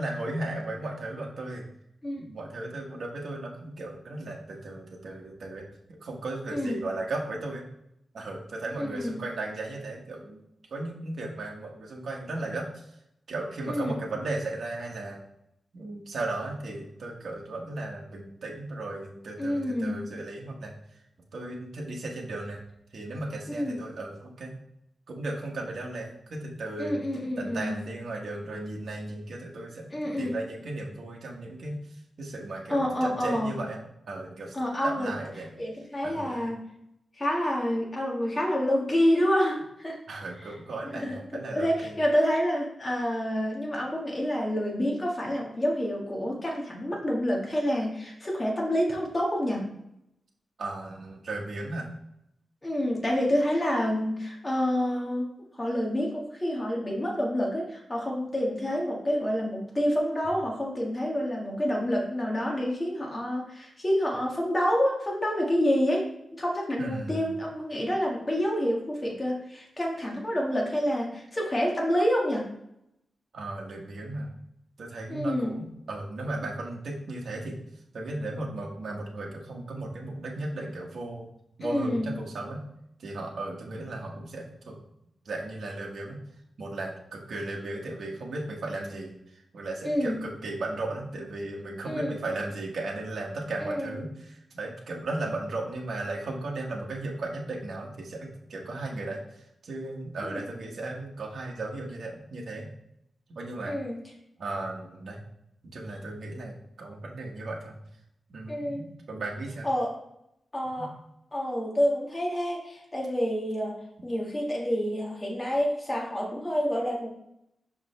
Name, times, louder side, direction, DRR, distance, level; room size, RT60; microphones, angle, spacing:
voice 1, 0.0-1.6 2.2-7.6 8.1-10.4 10.7-12.9 13.3-15.2 15.7-20.7 21.3-22.6 22.9-24.5 25.1-27.0 27.4-29.9 30.2-31.8 32.2-33.8 34.1-34.6 34.8-35.5 36.0-36.4 40.1-41.9 50.6-51.9 66.8-67.3 73.3-74.3 74.8-77.6 77.9-81.3 81.6-82.6 83.0-84.8 85.2-86.2 86.6-89.1 89.5-102.7 103.3-103.8 104.4-105.2 105.6-107.8 108.3-109.7 110.8-110.9, right 2 dB, 65° right, -1 dB, 1.2 m, -36 dB
voice 2, 8.8-9.1 13.7-13.9 19.4-20.0 23.5-23.8 26.8-27.7 29.9-30.3 32.7-33.5 34.5-35.1 35.6-36.6 37.2-40.0 40.9-41.1 41.5-49.6 52.6-55.3 55.5-66.1 66.4-72.5 75.1-75.5 81.6-82.1 89.8-90.2 91.9-92.1 93.6-94.0 100.2-100.4 103.6-104.0 108.5-108.9 109.6-109.9 110.5-110.9 111.3-113.8 114.0-117.1, equal, 20° left, -2 dB, 1.7 m, -28 dB
6.0 x 4.9 x 3.2 m, 0.79 s
wide cardioid pair, 120°, 0 cm